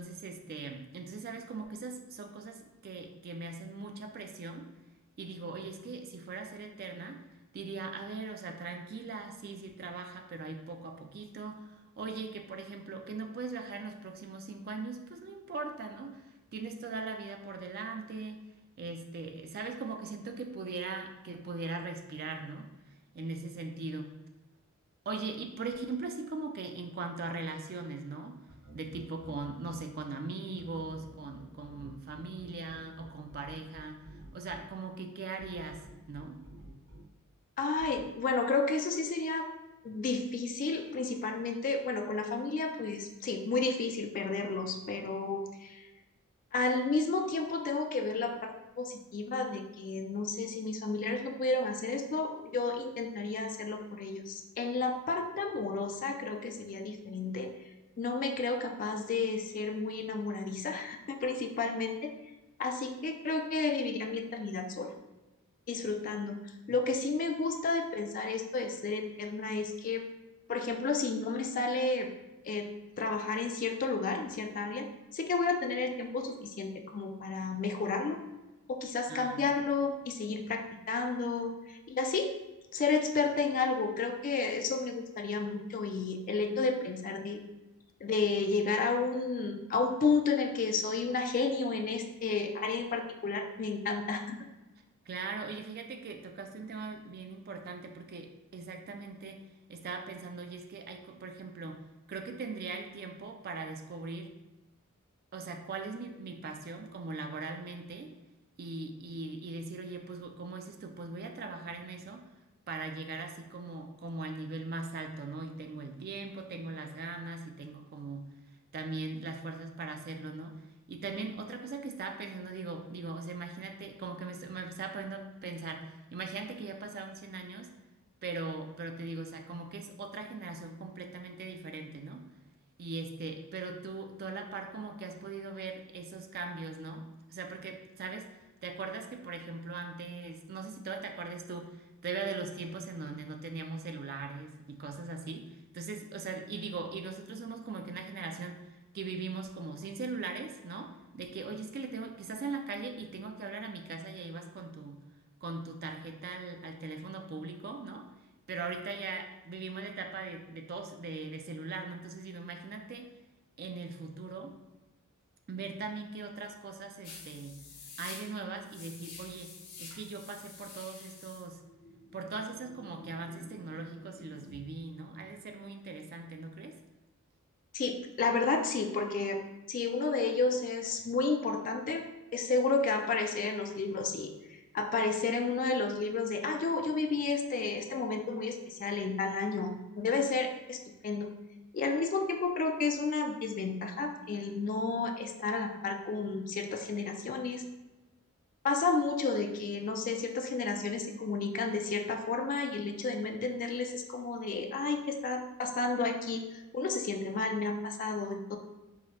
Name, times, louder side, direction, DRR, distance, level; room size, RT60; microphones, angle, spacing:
voice 1, 0.0-4.7 5.2-7.2 7.5-18.4 18.8-22.7 23.1-24.1 25.1-28.4 28.7-36.4 79.1-79.4 95.1-99.4 99.7-101.8 102.1-104.3 105.3-108.1 108.6-112.2 112.7-118.3 118.7-120.6 120.9-127.7 128.2-132.3 132.8-138.3 138.6-148.6 148.9-155.0 155.4-158.1 158.5-163.1 163.6-164.5 165.5-167.6 168.0-169.5 169.8-171.6 172.1-176.8, right 4 dB, 45° right, 5 dB, 0.3 m, -40 dB
sound 1, 28.5-29.8 30.6-34.6 35.4-37.0 37.8-38.0, right 1 dB, 85° right, 1.0 m, -51 dB
voice 2, 37.6-39.5 39.8-45.9 46.5-57.5 58.0-62.1 62.6-64.9 65.7-66.4 66.7-70.0 70.5-72.1 72.4-72.7 73.0-78.2 78.7-82.3 82.7-87.4 88.0-94.4 177.7-179.4 179.7-182.0 182.3-191.3 191.7-197.6 198.6-206.4 206.7-208.6, left 4 dB, 40° left, 5 dB, 0.3 m, -32 dB
sound 2, 167.0-174.5, left 4 dB, 70° left, 0.7 m, -49 dB
4.7 x 2.0 x 2.8 m, 1.0 s
head